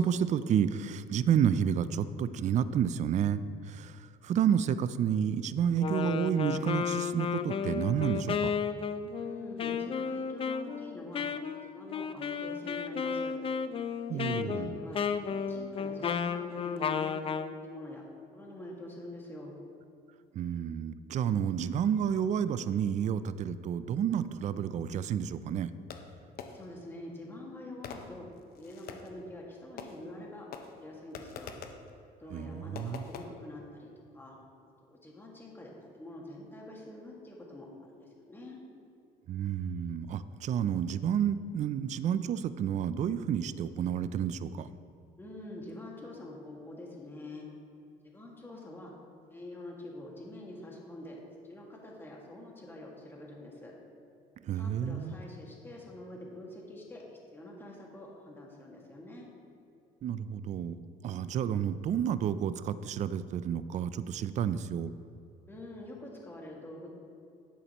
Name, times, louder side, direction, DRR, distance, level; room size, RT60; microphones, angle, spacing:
voice 1, 0.0-8.5 14.1-14.8 20.3-25.7 32.3-33.0 39.3-44.7 54.4-55.1 60.0-60.8 61.0-64.9, right 8 dB, 45° right, 14 dB, 0.4 m, -30 dB
Wind instrument woodwind instrument, 5.8-17.5, left 6 dB, 35° left, 0.4 m, -33 dB
voice 2, 9.2-11.3 11.6-13.4 14.1-17.1 17.6-19.6 26.5-28.3 28.6-30.5 30.7-31.6 32.2-34.4 34.8-38.6 45.2-47.5 48.0-48.9 49.3-53.7 54.5-59.3 65.5-66.9, left 1 dB, 15° left, -3 dB, 1.9 m, -46 dB
Fireworks, 25.9-26.9 27.8-29.2 29.8-30.2 30.5-31.9 32.8-33.3, left 6 dB, 65° left, 0.8 m, -45 dB
10.0 x 8.4 x 3.0 m, 2.6 s
cardioid pair, 110°, 17 cm